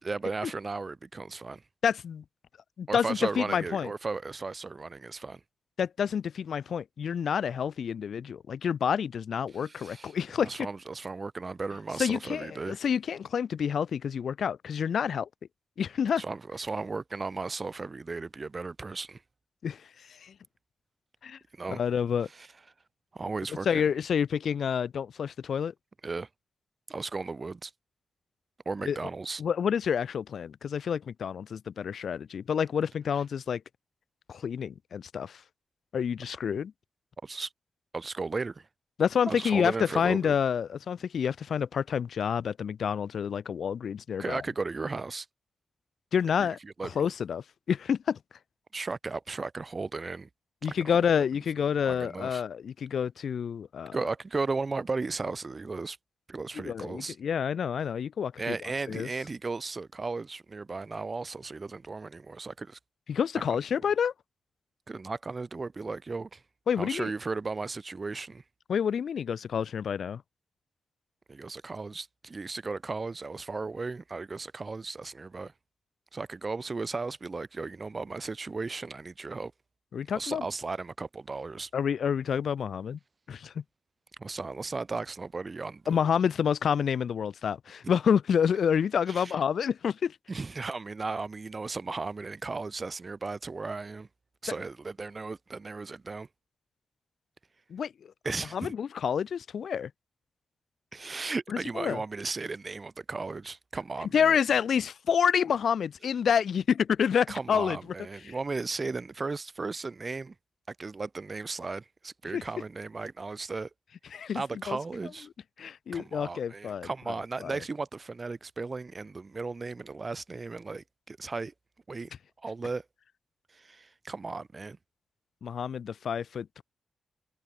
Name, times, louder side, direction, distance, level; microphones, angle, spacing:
voice 1, 0.0-1.6 2.9-5.4 9.5-12.8 16.2-19.2 21.5-21.8 22.3-22.5 23.1-23.9 26.0-26.3 26.9-27.7 28.7-29.4 37.2-37.5 37.9-38.7 39.3-40.4 44.2-45.3 46.4-47.1 48.7-50.3 50.6-51.0 51.8-52.4 53.9-56.0 56.3-57.2 58.4-62.8 63.5-63.6 64.9-66.4 66.8-68.4 71.3-75.5 76.1-79.5 80.1-81.7 84.2-86.0 89.1-89.4 90.3-94.1 94.4-96.3 98.2-98.7 100.9-104.4 107.3-110.3 110.7-113.7 114.3-115.3 115.9-121.5 121.9-122.1 122.4-122.8 123.5-124.8, right 3 dB, 35° right, 2.3 m, -35 dB
voice 2, 1.8-2.2 2.8-3.9 5.8-10.6 12.0-15.3 15.8-16.2 19.6-19.8 20.2-20.3 21.2-21.4 21.7-22.3 23.6-25.7 28.9-29.0 29.4-33.6 34.3-35.4 35.9-36.7 39.0-44.4 46.1-48.2 50.6-54.0 56.6-58.6 58.9-59.1 63.1-64.1 66.7-67.1 68.7-70.2 79.9-80.5 81.7-83.0 83.3-83.6 85.9-90.2 97.7-97.9 98.5-99.9 101.5-102.0 104.1-107.8 108.2-108.3 112.3-112.4 114.1-114.8 115.6-116.9 117.4-117.5 125.4-126.6, left 7 dB, 75° left, 0.9 m, -28 dB
wide cardioid pair, 115°, 0 cm